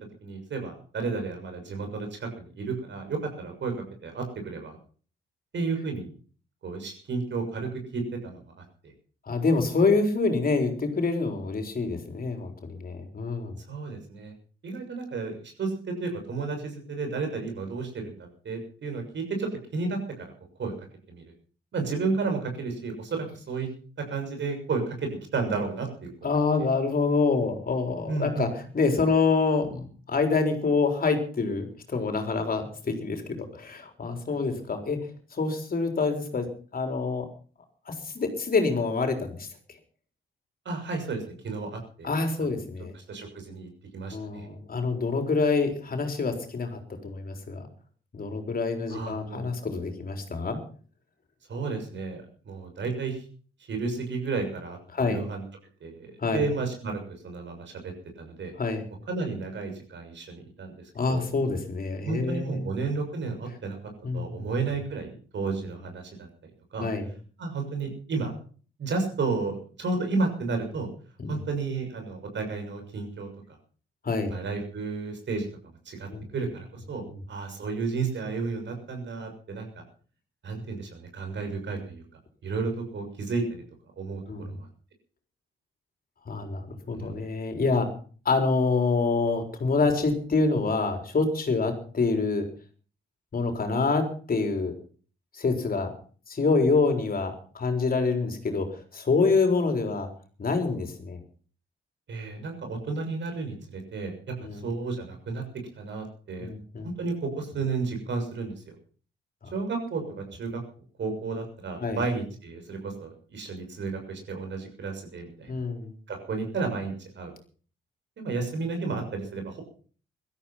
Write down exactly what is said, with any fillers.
た時に、そういえば誰々はまだ地元の近くにいるから、よかったら声かけて会ってくればっていう風に、こう、し近況を軽く聞いてたのもあって。あ、でもそういう風にね、言ってくれるのも嬉しいですね、ほんとにね。うん。そうですね。意外となんか人づてというか、友達づてで「誰々今どうしてるんだって？」っていうのを聞いて、ちょっと気になってからこう声をかけてみる。ま、自分からもかけるし、おそらくそういった感じで声をかけてきたんだろうなっていうことですああ、ね。なるほど。ああ、なんうん。かね、その間にこう入ってる人もなかなか素敵ですけど。あ、そうですか。え、そうするとあれですか、あの、あ、すですでにもう会われたんでしたっけ？あ、はい、そうですね。昨日会って、ああ、そうであの、すね。ちょっとした食事に行ってきましたね。うーん、あの、どのぐらい話は尽きなかったと思いますが、どのぐらいの時ああ、間もう話すことできました？そうですね。もうだいたい、ひ昼過ぎぐらいから会って夕はい。飯食べて、で、はい。ま、しばらくそのまま喋ってたので、はい。もうかなり長い時間一緒にいたんですけああ、ど、そうですね。へほんとにもうえ。ごねん、ろくねん会ってなかったとはうん。思えないくらい、当時の話だったりとか、はい。ま、ほんとに今、ジャストちょうど今ってなると、ほんとうん。にあの、お互いの近況とか、ま、はい。ライフステージとかも違っうん、てくるからこそ、うん。ああ、そういう人生歩むようになったんだってなんか、何て言うんでしょうね、感慨深いというか、色々とこう気づいたりとか思うところもあうん。って。ああ、なるほうん。どね。いや、あの、友達っていうのは、しょっちゅう会っているものかなっていう説が強いようには感じられるんですけど、そういうものではないんですね。ええ、なんか大人になるにつれて、やっぱうん。そうじゃなくなってきたなって、うんうん。ほんとにここ数年実感するんですよ。あ。小学校とか中学校、高校だったら、毎はいはい。日それこそ一緒に通学して同じクラスでみたいうな。ん。学校に行ったら毎日会う。で、ま、休みの日もあったりすれば、ほ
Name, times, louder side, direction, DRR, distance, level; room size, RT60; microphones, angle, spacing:
voice 1, 0.2-4.8 5.5-6.1 6.6-8.9 13.7-14.3 14.6-20.0 20.6-20.7 21.1-21.2 21.7-23.7 24.0-26.4 28.1-28.5 40.6-42.2 42.9-44.5 48.9-49.5 51.5-53.2 53.7-55.4 55.8-58.5 59.1-61.2 62.0-63.8 64.1-66.3 66.7-66.9 67.4-68.3 68.8-70.9 71.3-73.6 74.3-75.5 75.8-77.0 77.3-79.7 80.4-82.0 82.4-83.4 84.0-84.7 86.9-87.2 102.1-105.4 105.8-106.5 106.8-108.5 109.5-110.6 111.0-115.5 116.1-117.3 118.2-119.6, right 4 dB, 65° right, 4 dB, 6.6 m, -32 dB
voice 2, 9.3-13.6 26.2-28.5 28.7-35.0 35.3-36.5 36.7-37.2 37.9-39.5 42.0-42.9 44.1-47.7 48.1-50.6 54.9-55.2 56.2-56.4 58.6-58.8 60.9-62.7 64.0-64.5 66.8-67.1 71.2-71.4 74.0-74.3 76.1-76.2 84.3-84.6 86.3-87.9 88.2-92.5 93.3-94.0 94.3-94.7 95.3-95.9 96.3-98.7 98.9-100.1 100.4-101.2 104.4-104.7 106.4-106.9 111.8-112.0 115.5-116.0, left 4 dB, 45° left, 5 dB, 4.3 m, -26 dB
17.0 x 13.5 x 5.9 m, 0.43 s
cardioid pair, 70°, 20 cm